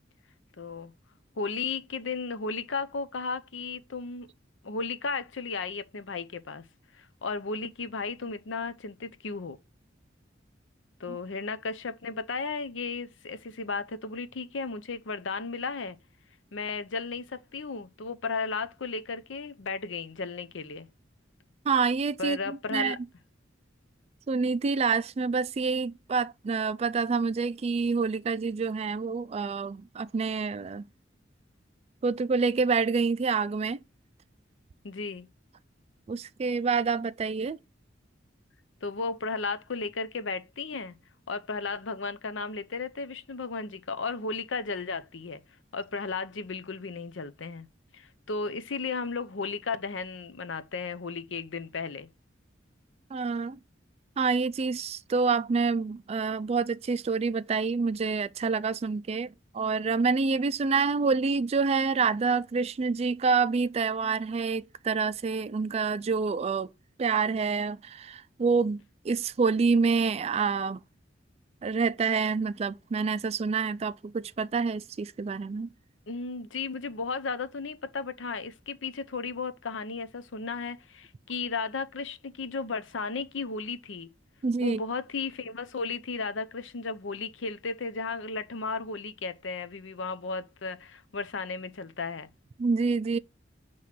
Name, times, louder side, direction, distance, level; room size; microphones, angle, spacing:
voice 1, 0.6-0.9 1.4-4.3 4.6-6.6 7.0-9.6 11.0-16.0 16.5-20.9 22.2-23.0 34.8-35.3 38.8-41.0 41.3-45.4 45.7-47.7 47.9-52.1 76.1-84.1 84.6-92.3, left 4 dB, 85° left, 0.7 m, -34 dB
voice 2, 21.7-23.0 24.3-30.8 32.0-33.8 36.1-37.6 53.1-53.6 54.2-66.7 67.0-70.8 71.6-75.7 84.4-84.8 92.6-93.2, right 4 dB, 35° right, 0.3 m, -27 dB
7.5 x 3.1 x 5.7 m
head